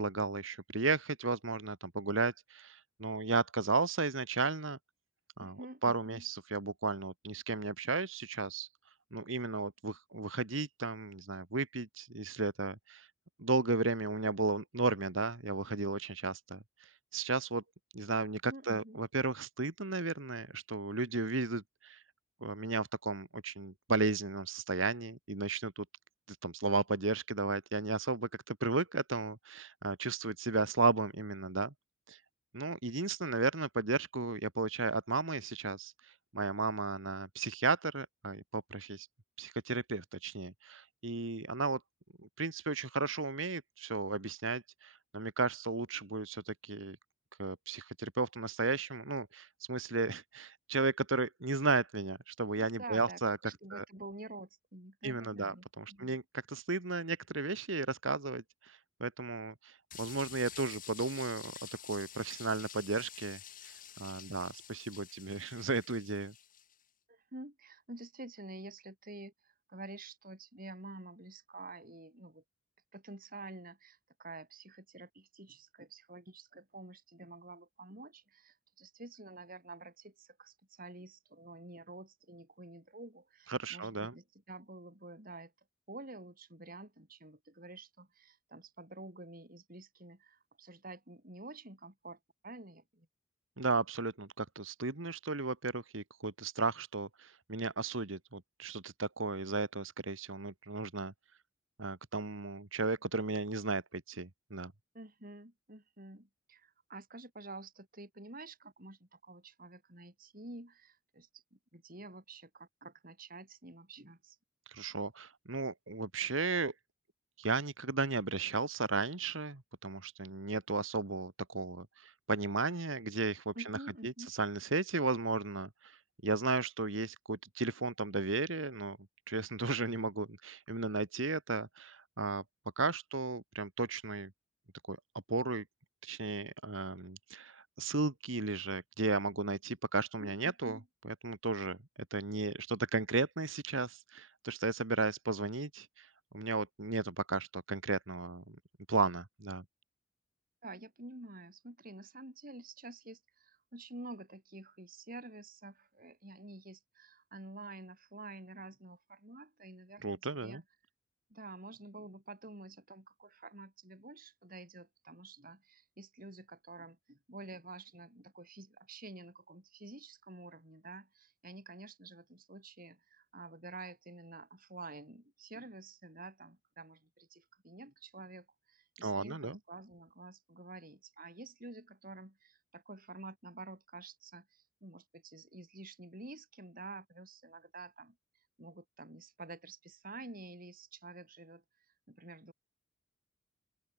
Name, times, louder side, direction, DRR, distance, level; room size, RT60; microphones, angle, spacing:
voice 1, 0.0-4.8 5.4-8.7 9.1-13.1 13.4-17.6 17.9-22.0 22.4-25.9 26.3-31.7 32.1-32.2 32.5-39.1 39.4-41.8 42.4-47.0 47.4-53.4 53.7-53.8 55.0-56.2 56.5-61.5 61.9-66.3 83.5-84.1 93.6-101.1 101.8-104.7 114.7-116.7 117.4-123.8 124.0-129.0 129.3-132.4 132.8-134.3 134.9-135.0 135.3-135.6 136.0-140.8 141.0-141.8 142.1-146.1 146.3-148.6 148.9-149.6 160.0-160.6 179.0-179.6, right 3 dB, 85° right, 2.0 m, -34 dB
voice 2, 5.4-6.2 18.5-19.0 52.6-56.2 67.1-72.4 72.9-85.5 85.9-93.1 104.9-114.4 123.5-124.3 140.2-140.8 150.6-160.6 161.3-188.1 188.6-191.6 192.1-192.5, right 2 dB, 45° right, 6.6 m, -49 dB
sound 1, 59.9-66.7, left 10 dB, 45° left, 4.1 m, -50 dB
open air
head